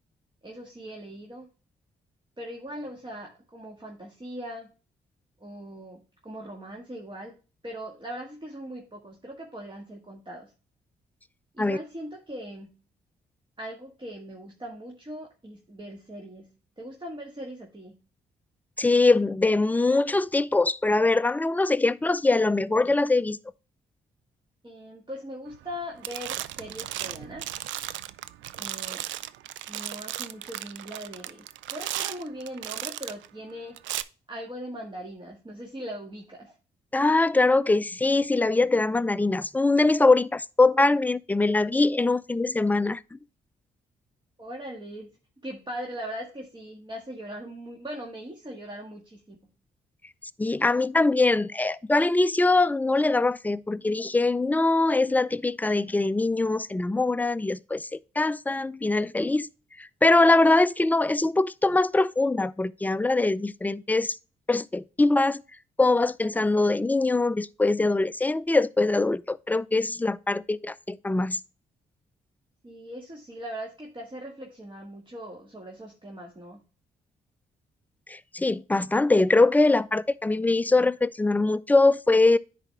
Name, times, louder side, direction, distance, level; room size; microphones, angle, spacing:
voice 1, 0.4-1.5 2.4-4.7 5.4-7.3 7.6-10.5 11.5-12.7 13.6-16.5 16.8-18.0 24.6-27.5 28.6-29.0 29.7-33.8 34.3-36.6 44.4-45.1 45.4-49.4 72.6-76.6, equal, 25° right, 1.8 m, -40 dB
voice 2, 18.8-23.4 36.9-43.0 50.4-59.5 59.8-64.2 64.5-65.4 65.8-71.4 78.1-82.4, left 2 dB, 10° left, 0.4 m, -22 dB
sound 1, 25.5-25.8 26.0-33.3 33.8-34.0, right 13 dB, 75° right, 0.4 m, -35 dB
10.0 x 4.2 x 3.5 m
supercardioid pair, 50°, 19 cm